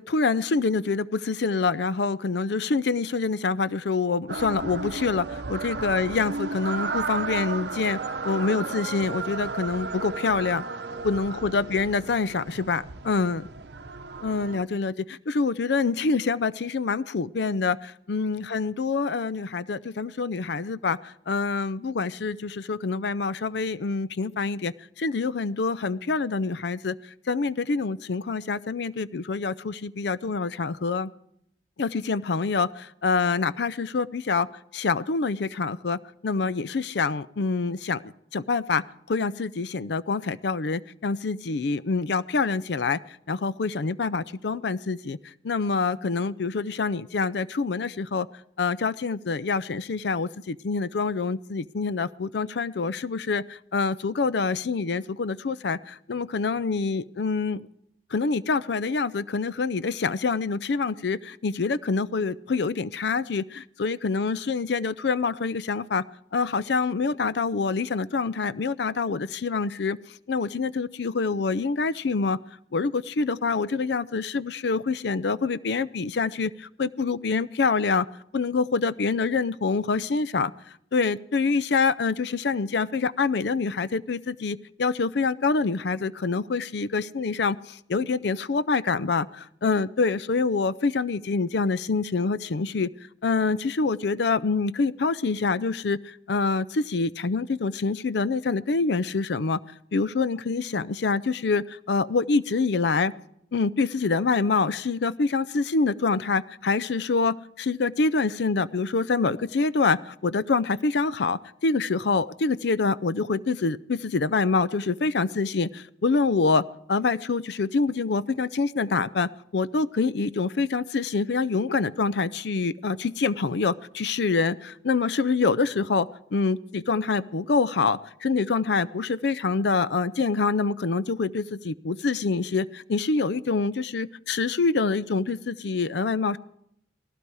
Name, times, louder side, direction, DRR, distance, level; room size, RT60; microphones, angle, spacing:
voice 1, 0.0-10.6 11.0-13.5 14.2-27.0 27.3-31.1 31.8-34.5 34.7-38.0 38.3-38.8 39.1-43.0 43.3-45.2 45.4-48.3 48.6-57.6 58.1-66.0 66.3-70.0 70.3-72.4 72.7-78.1 78.3-80.5 80.9-92.9 93.2-99.6 99.9-103.1 103.5-116.6 116.9-136.4, left 4 dB, 65° left, 18 dB, 0.5 m, -26 dB
sound 1, 4.3-14.6, right 4 dB, 65° right, 0.8 m, -34 dB
18.0 x 15.0 x 4.8 m, 0.74 s
head